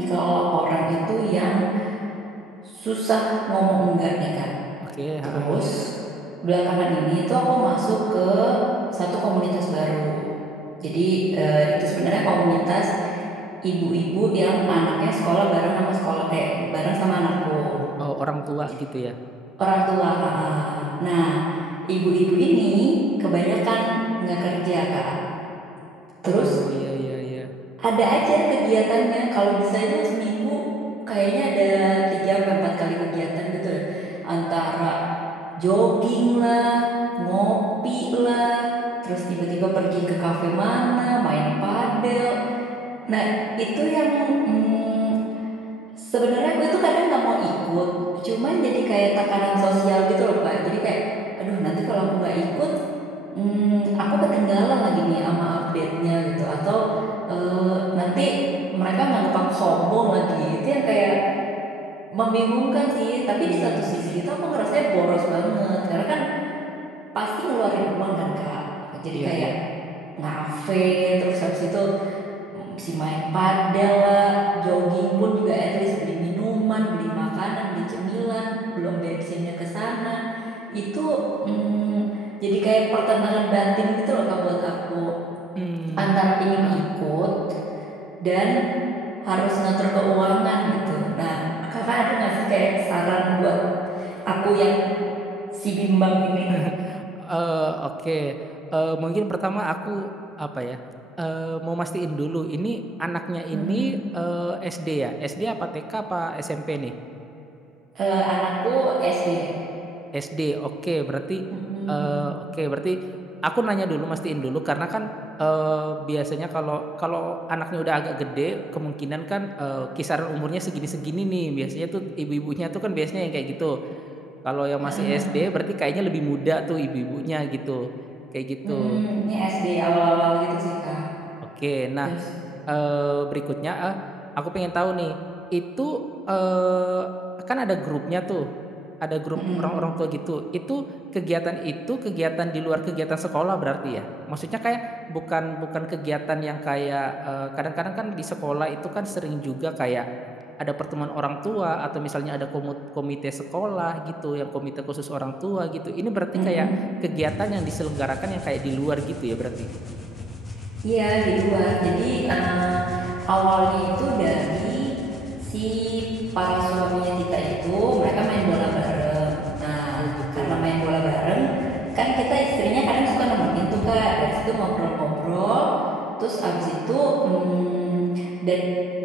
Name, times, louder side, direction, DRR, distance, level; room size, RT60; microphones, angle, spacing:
voice 1, 0.0-2.0 2.7-4.5 5.2-5.9 6.4-8.6 8.9-10.3 10.8-13.2 13.6-17.8 19.6-25.1 26.2-26.6 27.8-30.6 31.1-35.0 35.6-36.9 37.2-37.6 37.8-38.7 39.0-42.7 43.0-43.3 43.6-45.5 46.0-47.9 48.2-52.7 53.3-58.3 58.7-61.4 62.1-66.5 67.1-68.6 68.9-69.5 70.1-72.2 72.5-85.1 86.0-87.3 87.8-87.9 88.2-88.7 89.2-91.4 91.7-93.5 93.9-95.2 95.5-96.5 103.5-103.8 107.9-109.5 111.5-112.2 124.9-125.3 128.6-131.1 132.0-132.2 139.3-139.6 156.3-156.7 160.8-164.9 165.4-166.0 166.3-175.9 176.2-178.6, right 2 dB, 50° right, -6 dB, 1.2 m, -22 dB
voice 2, 4.8-5.6 18.0-19.2 26.2-27.5 63.4-64.2 69.1-69.5 85.6-86.2 86.6-86.9 96.5-98.4 98.7-100.1 100.4-100.8 101.2-106.9 110.1-111.4 111.9-113.0 113.4-115.1 115.4-123.8 124.4-127.9 128.3-129.0 131.6-132.1 132.7-134.0 134.4-135.2 135.5-136.0 136.3-137.1 137.5-138.5 139.0-140.8 141.1-150.1 150.6-156.7 157.0-159.7 170.0-170.7, right 2 dB, 15° right, 7 dB, 0.6 m, -27 dB
sound 1, 157.2-173.9, left 2 dB, 25° left, 1.1 m, -37 dB
9.1 x 5.1 x 4.7 m, 2.9 s
supercardioid pair, 75°, 0 cm